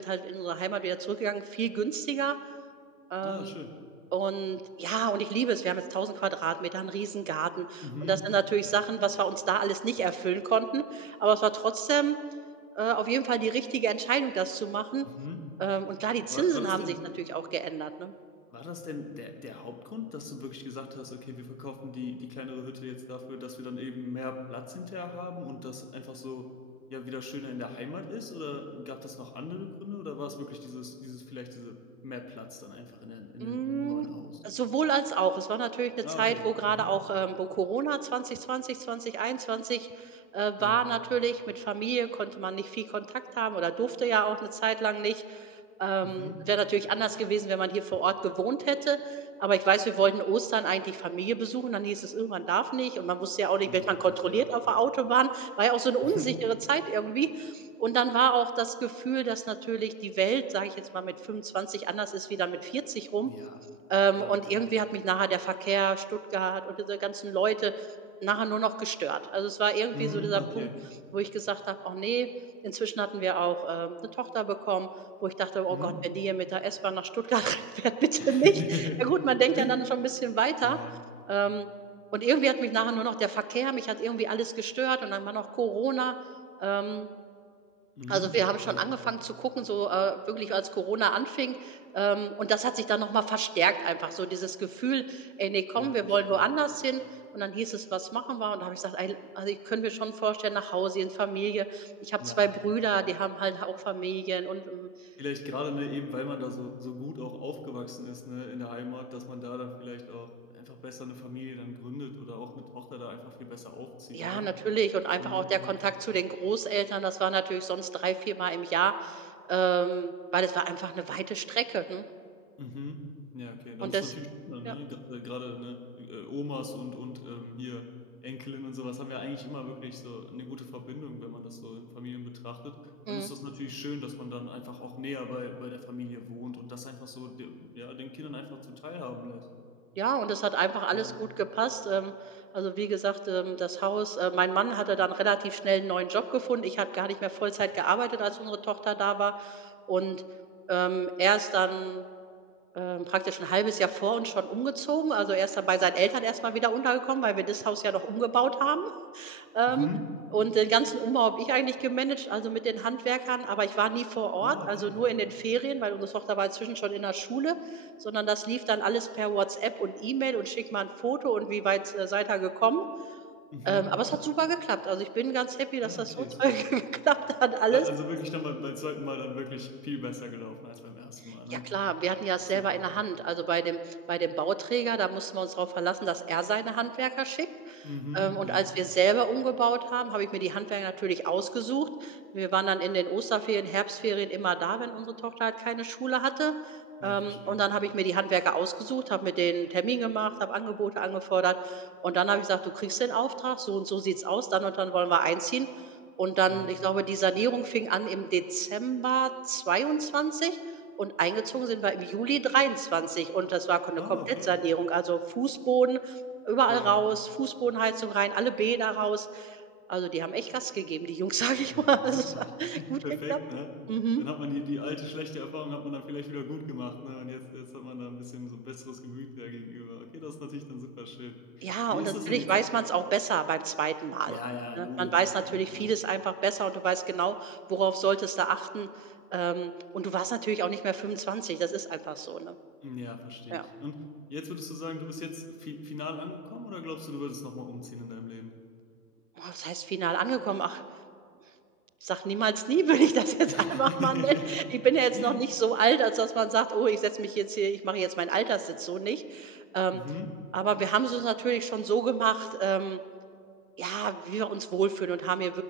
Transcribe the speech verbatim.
halt in unsere Heimat wieder zurückgegangen, viel günstiger. Ah, Ähm, schön. und ja, und ich liebe es. Wir haben jetzt tausend Quadratmeter, 'n Riesengarten und das sind Mhm. natürlich Sachen, was wir uns da alles nicht erfüllen konnten. Aber es war trotzdem, äh, auf jeden Fall die richtige Entscheidung, das zu machen. Mhm. Ähm, und klar, die War war Zinsen das haben sich denn natürlich auch geändert, ne? war das denn der der Hauptgrund, dass du wirklich gesagt hast: „Okay, wir verkaufen die die kleinere Hütte jetzt dafür, dass wir dann eben mehr Platz hinterher haben und das einfach so, ja, wieder schöner in der Heimat ist?“ Oder gab das noch andere Gründe oder war es wirklich dieses dieses vielleicht diese mehr Platz dann einfach in den in dem neuen Hm, Haus? sowohl als auch. Es war natürlich 'ne Ah, Zeit, wo okay. grade Mhm. auch, ähm wo Corona zwanzig zwanzig, zwanzig einundzwanzig, äh, war Ja. natürlich. Mit Familie konnte man nicht viel Kontakt haben oder durfte ja auch 'ne Zeit lang nicht. Ähm, Mhm. wäre natürlich anders gewesen, wenn man hier vor Ort gewohnt hätte. Aber ich weiß, wir wollten Ostern eigentlich Familie besuchen, dann hieß es: „Äh, man darf nicht.“ Und man wusste ja auch nicht, wird man Oh, kontrolliert auf ja. der Autobahn? War ja auch so 'ne unsichere Zeit irgendwie. Und dann war auch das Gefühl, dass natürlich die Welt, sage ich jetzt mal, mit fünfundzwanzig anders ist wie dann mit vierzig rum. Ja, Ähm, und irgendwie garantiert. hat mich nachher der Verkehr, Stuttgart und diese ganzen Leute nachher nur noch gestört. Also, es war irgendwie so Mhm, dieser Punkt, okay. wo ich gesagt habe: „Oh ne.“ Inzwischen hatten wir auch, ähm, 'ne Tochter bekommen, wo ich dachte: „Oh Gott, wenn die Mhm. hier mit der S-Bahn nach Stuttgart reinfährt, bitte nicht.“ Ja gut, man denkt ja dann schon 'n bisschen weiter. Ja. Ähm, und irgendwie hat mich nachher nur noch der Verkehr mich hat irgendwie alles gestört und dann war noch Corona. Ähm, also, wir Mhm, haben schon ja. angefangen zu gucken, so, äh, wirklich als Corona anfing. Ähm, und das hat sich dann noch mal verstärkt einfach so dieses Gefühl: „Ey, ne, Ja, komm, wir wollen verstehe. woanders hin.“ Und dann hieß es: „Was machen wir?“ Und da habe ich gesagt: „Ey, also, ich könnte mir schon vorstellen, nach Hause in Familie.“ Ich habe zwei Ja. Brüder, die haben halt auch Familien und, hm Vielleicht grade, ne, eben weil man da so so gut auch aufgewachsen ist, ne, in der Heimat, dass man da dann vielleicht auch einfach besser 'ne Familie dann gründet oder auch 'ne Tochter da einfach viel besser aufzieht, Ja, ne? natürlich und einfach auch Mhm, der ja. Kontakt zu den Großeltern, das war natürlich sonst drei, viermal im Jahr, ähm, weil es war einfach 'ne weite Strecke, ne? Mhm. Ja, okay, das Und ist das natürlich schön dann, ja. ne? Gra grade, ne, äh, Omas und und, ähm, hier Enkelin und so was haben ja eigentlich immer wirklich so 'ne gute Verbindung, wenn man das so in Familien betrachtet. Dann ist das Mhm. natürlich schön, dass man dann einfach auch näher bei bei der Familie wohnt und das einfach so de ja, den Kindern einfach so teilhaben lässt. Ja, und es hat einfach alles Ja. gut gepasst. Ähm, also, wie gesagt, ähm, das Haus äh, mein Mann hatte dann relativ schnell 'n neuen Job gefunden. Ich habe gar nicht mehr Vollzeit gearbeitet, als unsere Tochter da war. Und, ähm, er ist dann, ähm, praktisch 'n halbes Jahr vor uns schon umgezogen. Also, er ist dann bei seinen Eltern erst mal wieder untergekommen, weil wir das Haus ja noch umgebaut haben. Ähm, Mhm. und den ganzen Umbau habe ich eigentlich gemanagt, also, mit den Handwerkern, aber ich war nie vor Ort, Ah, also, okay. nur in den Ferien, weil unsere Tochter war inzwischen schon in der Schule, sondern das lief dann alles per WhatsApp und E-Mail und schick mal 'n Foto und wie weit, äh, seid ihr gekommen? Ähm, aber Mhm. es hat super geklappt. Also, ich bin ganz happy, dass Ah, das so okay, toll super. geklappt hat A alles. also, wirklich dann beim beim zweiten Mal dann wirklich viel besser gelaufen als beim ersten Mal, Ja ne? klar, wir hatten ja es selber in Super. der Hand. Also, bei dem bei dem Bauträger, da mussten wir uns drauf verlassen, dass er seine Handwerker schickt. Ähm, Mhm, und als ja. wir selber umgebaut haben, habe ich mir die Handwerker natürlich ausgesucht. Wir waren dann in den Osterferien, Herbstferien immer da, wenn unsere Tochter halt keine Schule hatte. Ja, Ähm, und verstehe. dann habe ich mir die Handwerker ausgesucht, habe mit denen 'n Termin gemacht, habe Angebote angefordert und dann habe ich gesagt: „Du kriegst den Auftrag, so und so sieht's aus, dann und dann wollen wir einziehen.“ Und dann ich Ja. glaube, die Sanierung fing an im Dezember zweiundzwanzig und eingezogen sind wir im Juli dreiundzwanzig und das war ko 'ne Ah, okay. Komplettsanierung, also, Fußboden überall Ja. raus, Fußbodenheizung rein, alle Bäder raus. Also, die haben echt Gas gegeben, die Jungs, sage ich mal. Also, es hat Super. gut Perfekt, geklappt. ne? Dann Mhm. hat man die die alte schlechte Erfahrung hat man dann vielleicht wieder gut gemacht, ne? Und jetzt jetzt hat man da 'n bisschen so 'n besseres Gemüt der gegenüber. Okay, das ist natürlich dann super schön. Ja, Wie und ist das denn natürlich jetzt weiß man's auch besser beim zweiten Mal, Ja, ja, ne? Man logisch, weiß natürlich natürlich. vieles einfach besser und du weißt genau, worauf solltest du achten. Ähm, und du warst natürlich auch nicht mehr fünfundzwanzig, das ist einfach so, ne? Hm, ja, verstehe Ja. ich. Und jetzt würdest du sagen, du bist jetzt fi final angekommen oder glaubst du, du würdest noch mal umziehen in deinem Leben? Oh, was heißt final angekommen? Ach, sage niemals nie, würde ich das jetzt einfach mal nennen. Ich bin ja jetzt noch nicht so alt, als dass man sagt: „Oh, ich setze mich jetzt hier ich mache jetzt meinen Alterssitz“, so nicht. Ähm, Mhm. aber wir haben's uns natürlich schon so gemacht, ähm, ja, wie wir uns wohlfühlen und haben hier wirk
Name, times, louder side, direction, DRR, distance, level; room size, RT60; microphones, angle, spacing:
voice 1, 0.0-2.4 3.1-3.6 4.1-12.2 12.8-15.1 15.6-16.9 17.3-18.1 33.4-34.1 34.4-35.9 36.2-43.1 43.3-63.3 63.9-67.7 68.2-70.7 71.1-72.3 72.6-74.9 75.2-80.8 81.3-81.7 82.1-86.2 86.6-87.1 88.1-97.0 97.3-104.9 114.1-122.1 123.8-124.1 124.6-124.7 133.1-133.3 140.0-142.1 142.5-150.2 150.7-152.1 152.7-159.9 160.3-172.9 173.7-177.9 181.3-187.9 188.1-205.7 206.2-210.6 211.0-216.2 216.4-219.6 219.9-223.0 223.3-223.4 223.9-224.2 231.6-234.4 234.8-242.6 243.5-243.6 249.4-250.8 252.0-260.0 260.5-263.0 263.8-265.6, right 7 dB, 50° right, 15 dB, 0.7 m, -28 dB
voice 2, 3.2-3.7 7.8-8.2 8.6-8.9 15.0-15.4 16.3-17.0 18.5-26.5 26.9-31.7 32.0-34.4 36.0-36.9 40.6-40.8 46.0-46.4 53.6-54.5 56.0-56.3 63.2-63.6 64.2-64.6 69.9-70.7 75.7-76.0 78.2-79.0 79.5-79.8 80.6-80.9 88.0-88.3 88.6-89.1 95.8-96.4 102.2-102.5 105.2-110.3 110.5-114.5 115.2-115.7 122.6-123.0 123.3-127.9 128.2-132.7 133.1-139.5 140.9-141.2 159.7-160.0 164.4-165.0 173.5-173.9 175.8-176.6 177.7-181.7 182.5-183.1 187.8-188.6 197.0-197.6 206.5-206.7 214.0-214.5 216.7-216.9 221.7-223.7 224.2-232.5 234.3-235.9 242.8-244.0 244.3-248.5 253.5-254.6 255.1-255.4 259.9-260.3, left 3 dB, 70° left, 6 dB, 1.7 m, -39 dB
21.5 x 11.5 x 3.8 m, 2.3 s
figure-of-eight pair, 120°, 49 cm